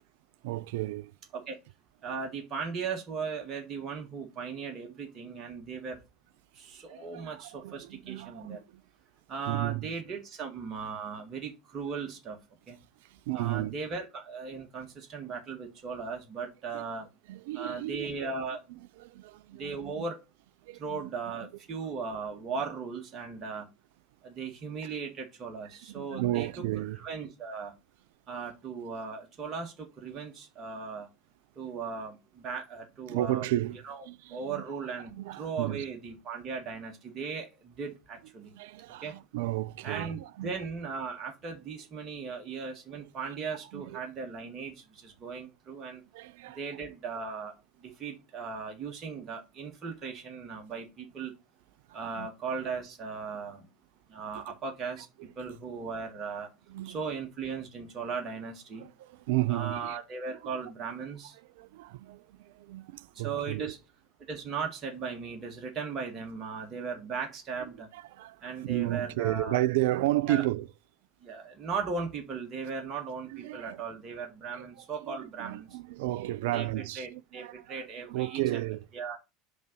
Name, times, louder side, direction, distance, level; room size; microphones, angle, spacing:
voice 1, 0.4-1.1 6.9-8.8 9.5-9.9 13.3-13.8 16.7-16.8 17.3-18.3 19.0-20.0 20.7-21.0 24.8-24.9 25.9-27.0 33.1-33.8 34.1-34.6 35.2-35.8 38.5-40.6 43.7-44.0 46.1-46.6 51.9-52.3 54.3-54.5 56.7-57.0 58.8-60.0 61.6-63.7 67.9-70.7 73.3-73.8 74.5-74.7 75.1-78.8, right 16 dB, 65° right, 0.3 m, -33 dB
voice 2, 2.0-6.0 6.6-8.6 9.3-12.4 12.7-12.8 13.3-17.1 17.5-18.6 19.5-20.2 20.8-23.6 24.2-26.5 26.9-27.7 28.3-31.1 31.6-33.5 33.8-34.0 34.3-35.1 35.4-38.5 39.0-39.1 39.8-46.0 46.6-47.5 47.8-51.3 51.9-53.7 54.1-55.1 55.4-56.5 56.8-58.9 59.5-61.4 63.1-63.8 64.3-67.9 68.4-69.6 70.3-70.5 71.2-75.7 76.5-76.7 77.0-79.2, right 5 dB, 35° right, 1.8 m, -37 dB
5.2 x 3.9 x 5.8 m
figure-of-eight pair, 75°, 0 cm